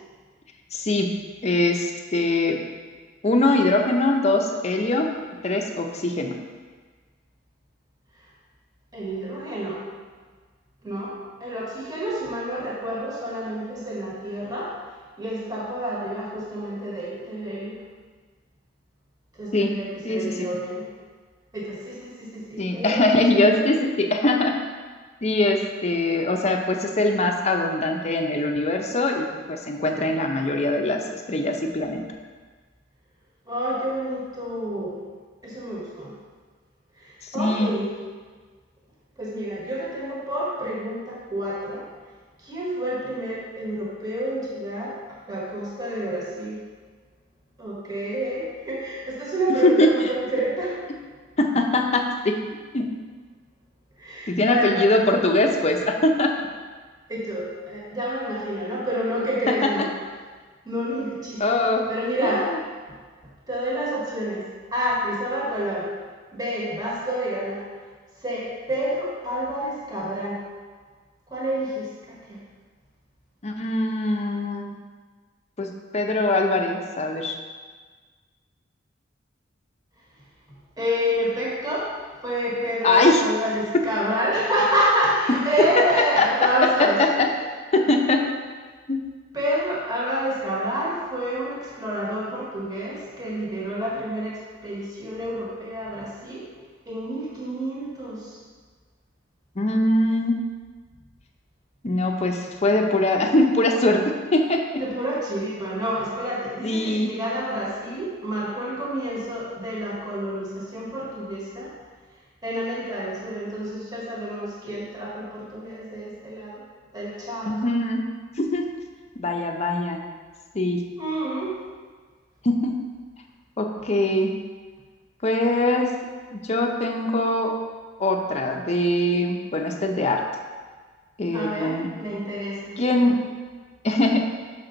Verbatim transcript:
Sí, este, uno, hidrógeno, dos, helio, tres, oxígeno. El hidrógeno, ¿no? El oxígeno, si mal no recuerdo, solamente es en la Tierra y está por arriba justamente del, del helio. Entonces tendría Sí, que ser sí, sí, el sí. hidrógeno. Entonces, sí, sí, sí, sí, sí. Sí, yo sí, sí, sí. Sí, este, o sea, pues es el más abundante en el universo y pues se encuentra en la mayoría de las estrellas y planetas. Ay, qué bonito. Eso me gustó. Ok, Sí, pues mira, yo te tengo por pregunta cuatro. ¿Quién fue el primer europeo en llegar a la costa de Brasil? Ok. Esta es una pregunta bastante... sí. Si tiene Bueno, apellido portugués, pues. y tú, eh, ya me imagino, ¿no? Pero no, ¿qué crees? No. No, ni de chiste. Oh, Pero mira, ah, te doy las opciones. A. Cristóbal Colón. B. Vasco de Gama. C. Pedro Álvarez Cabral. ¿Cuál eliges, Katia? mm, pues Pedro Álvarez, a ver. En efecto, fue Pedro ¡Ay! Álvarez Cabral. eh, aplausos. Pedro Álvarez Cabral fue un explorador portugués que lideró la primera expedición europea a Brasil en mil quinientos. Mm, no, pues fue de pura, pura suerte. De pura chiripa, no, espérate. Dice que Sí. llegar a Brasil marcó el comienzo de la colonización portuguesa en América del Sur. Entonces ya sabemos quién trajo el portugués de este lado del charco. Ujú. Vaya, vaya, sí. Mm. Ok, pues yo tengo otra de, bueno, esta es de arte. A ver, Eh, me interesa. ¿quién,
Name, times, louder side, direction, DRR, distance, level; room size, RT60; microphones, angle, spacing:
voice 1, 0.7-1.1 1.4-2.6 3.2-5.1 5.4-6.4 19.5-19.7 20.0-20.5 22.6-24.5 25.2-31.0 31.3-32.0 37.2-37.7 49.6-49.9 51.4-52.4 52.7-52.9 54.3-56.3 61.4-61.8 62.2-62.6 73.4-74.8 75.6-75.7 75.9-77.4 82.8-83.2 86.2-86.5 86.8-88.2 88.9-89.0 99.6-100.4 101.8-104.0 104.3-104.8 106.6-107.1 117.5-118.0 118.4-118.6 119.2-120.0 120.5-120.8 122.4-122.8 123.6-124.3 125.2-125.9 126.3-127.5 128.0-130.2 131.2-131.9 132.8-133.2 133.8-134.2, left 2 dB, 35° left, 3 dB, 0.6 m, -22 dB
voice 2, 8.9-9.8 10.8-11.1 11.4-14.7 15.2-17.8 19.3-20.9 21.5-23.7 33.5-35.0 35.4-36.1 37.0-37.9 39.2-41.8 42.4-46.6 47.6-50.9 54.0-54.8 57.1-59.9 60.6-61.6 61.9-62.5 63.5-64.4 64.7-65.9 66.3-67.6 68.2-70.4 71.3-72.4 80.5-81.9 82.2-87.0 89.3-96.5 96.8-98.4 104.8-111.7 112.4-116.6 116.9-117.7 121.0-121.6 131.3-133.1, equal, 20° right, -6 dB, 1.4 m, -28 dB
6.0 x 5.9 x 3.9 m, 1.5 s
head